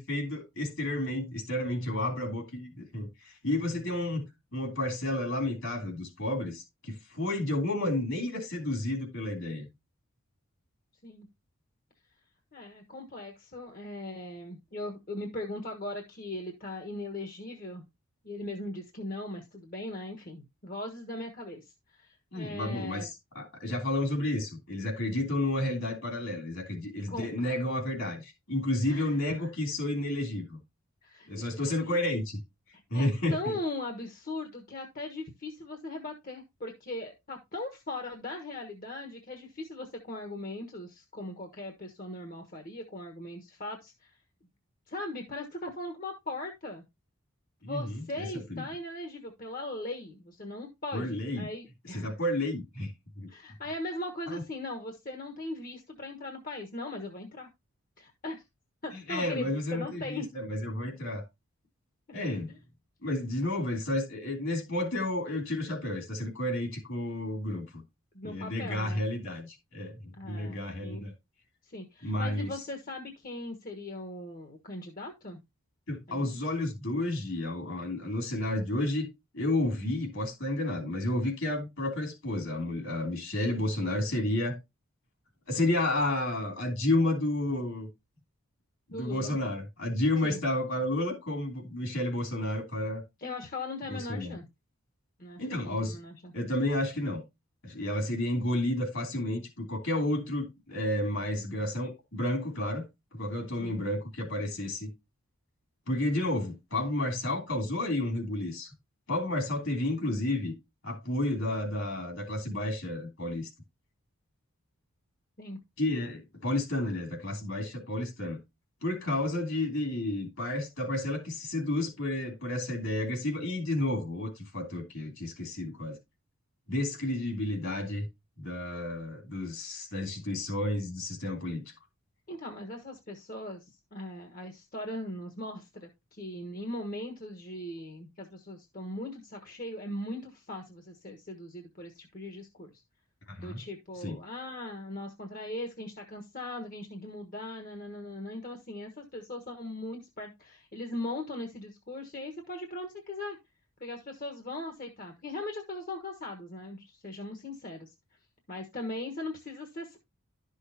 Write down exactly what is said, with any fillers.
feito exteriormente, externamente, eu abro a boca e defendo. E aí você tem um, uma parcela lamentável dos pobres que foi, de alguma maneira, seduzido pela ideia. Sim. É complexo. É... Eu, eu me pergunto agora que ele está inelegível, e ele mesmo disse que não, mas tudo bem, né? Enfim, vozes da minha cabeça. Hum, é... Mas já falamos sobre isso. Eles acreditam numa realidade paralela. Eles, acreditam, eles de, negam a verdade. Inclusive, eu nego que sou inelegível. Eu só estou sendo coerente. É tão absurdo que é até difícil você rebater, porque tá tão fora da realidade que é difícil você, com argumentos, como qualquer pessoa normal faria, com argumentos e fatos, sabe? Parece que você tá falando com uma porta. Você uhum, está inelegível pela lei, você não pode. Por lei? Aí... Você está por lei. Aí é a mesma coisa ah. assim, não, você não tem visto para entrar no país. Não, mas eu vou entrar. Não, é, mas você não, não tem visto, é, mas eu vou entrar. É, mas de novo, só, nesse ponto eu, eu tiro o chapéu, ele está sendo coerente com o grupo. No papel, negar né? a realidade. É, ah, negar a realidade. Sim, mas... mas e você sabe quem seria o, o candidato? Aos olhos de hoje, ao, ao, no cenário de hoje, eu ouvi, posso estar enganado, mas eu ouvi que a própria esposa, a, a Michelle Bolsonaro, seria, seria a, a Dilma do, do, do Bolsonaro. A Dilma estava para Lula, como Michelle Bolsonaro para Eu acho que ela não tem a menor chance. Então, aos, eu também acho que não. E ela seria engolida facilmente por qualquer outro é, mais gração, branco, claro, por qualquer outro homem branco que aparecesse. Porque, de novo, Pablo Marçal causou aí um rebuliço. Pablo Marçal teve, inclusive, apoio da, da, da classe baixa paulista. Sim. Que é paulistana, aliás, da classe baixa paulistana. Por causa de, de par, da parcela que se seduz por, por essa ideia agressiva. E, de novo, outro fator que eu tinha esquecido quase. Descredibilidade da, dos, das instituições do sistema político. Então, mas essas pessoas, é, a história nos mostra que em momentos de que as pessoas estão muito de saco cheio, é muito fácil você ser seduzido por esse tipo de discurso. Uhum, do tipo, sim. ah, nós contra esse, que a gente tá cansado, que a gente tem que mudar, nananana. Então, assim, essas pessoas são muito espertas. Eles montam nesse discurso e aí você pode ir pra onde você quiser. Porque as pessoas vão aceitar. Porque realmente as pessoas estão cansadas, né? Sejamos sinceros. Mas também você não precisa ser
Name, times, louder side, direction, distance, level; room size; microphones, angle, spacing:
voice 1, 0.0-4.2 4.5-9.7 22.3-30.6 31.3-32.4 32.9-33.6 47.6-48.6 50.9-51.5 51.9-52.9 53.2-53.3 54.3-54.4 59.1-61.2 62.1-62.5 63.0-67.8 68.2-69.9 70.2-71.1 72.0-72.5 75.9-79.1 79.3-84.6 85.5-87.9 88.9-93.0 93.9-94.4 95.4-96.0 96.3-97.2 97.6-102.9 103.1-104.9 105.9-108.7 109.1-110.5 110.8-113.5 115.8-118.4 118.8-126.0 126.7-128.0 128.4-131.6 143.3-143.6 144.0-144.2, left 1 dB, 65° left, 3.0 m, -31 dB
voice 2, 12.5-17.8 18.2-23.1 27.1-27.6 28.9-29.5 31.0-32.0 32.9-44.2 44.9-46.8 47.6-52.1 53.3-57.5 58.0-58.4 58.8-60.3 62.5-62.6 68.1-69.1 70.1-71.0 71.6-75.4 76.1-76.3 88.9-89.4 90.2-90.4 93.2-94.5 95.2-96.3 103.6-103.8 115.4-115.6 132.3-142.7 143.4-153.4 153.8-157.9 158.5-160.0, left 2 dB, 40° left, 1.3 m, -39 dB
12.0 x 6.3 x 2.8 m
head